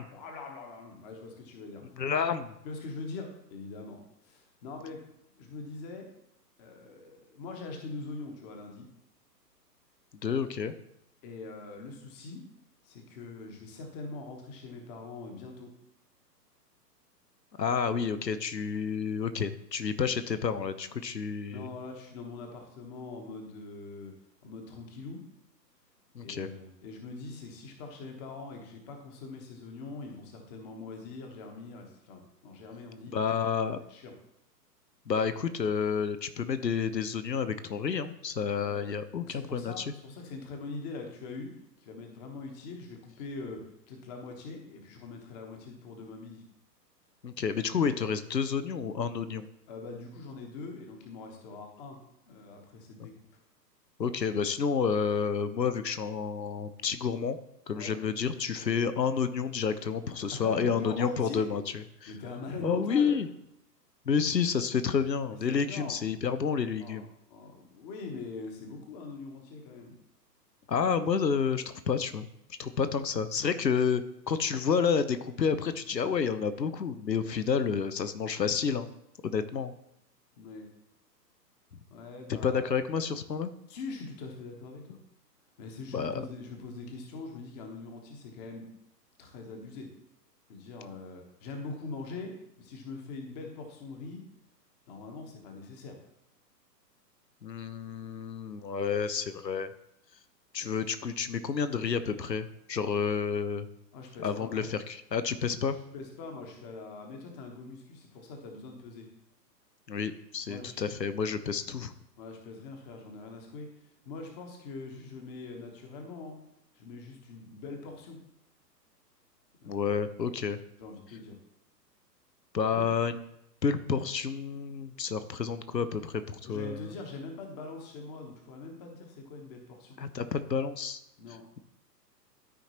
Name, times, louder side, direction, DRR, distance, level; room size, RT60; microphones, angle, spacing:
voice 1, 0.1-1.8 2.6-5.0 5.4-6.1 6.6-8.9 11.2-12.5 12.8-15.7 21.5-24.1 24.4-25.2 26.2-33.1 33.8-34.1 38.6-38.8 39.2-41.5 41.8-46.4 49.7-52.0 52.3-53.1 57.7-58.0 60.2-61.5 62.1-63.2 65.5-66.1 66.8-69.9 80.4-80.7 81.9-82.8 83.7-85.0 85.6-88.7 89.2-89.9 90.5-94.2 94.9-96.0 103.9-104.7 105.9-109.1 110.5-110.8 112.2-113.7 114.1-116.3 116.7-118.2 119.6-119.9 120.8-121.4 122.7-122.9 126.5-130.0 131.2-131.4, left 3 dB, 25° left, 3 dB, 1.2 m, -43 dB
voice 2, 2.0-2.5 10.2-10.7 17.6-21.7 26.1-26.5 33.1-33.8 35.1-39.9 47.2-49.5 53.0-53.1 54.0-57.4 57.7-62.1 62.6-63.3 64.1-67.1 70.7-72.3 72.6-78.9 79.2-79.7 82.3-83.5 85.9-86.3 97.4-99.7 100.5-103.7 104.2-105.8 109.9-111.9 119.7-120.6 122.5-123.2 123.6-126.9 130.0-131.0, left 6 dB, 80° left, 12 dB, 0.8 m, -30 dB
13.0 x 5.2 x 3.0 m, 0.78 s
figure-of-eight pair, 120°, 50 cm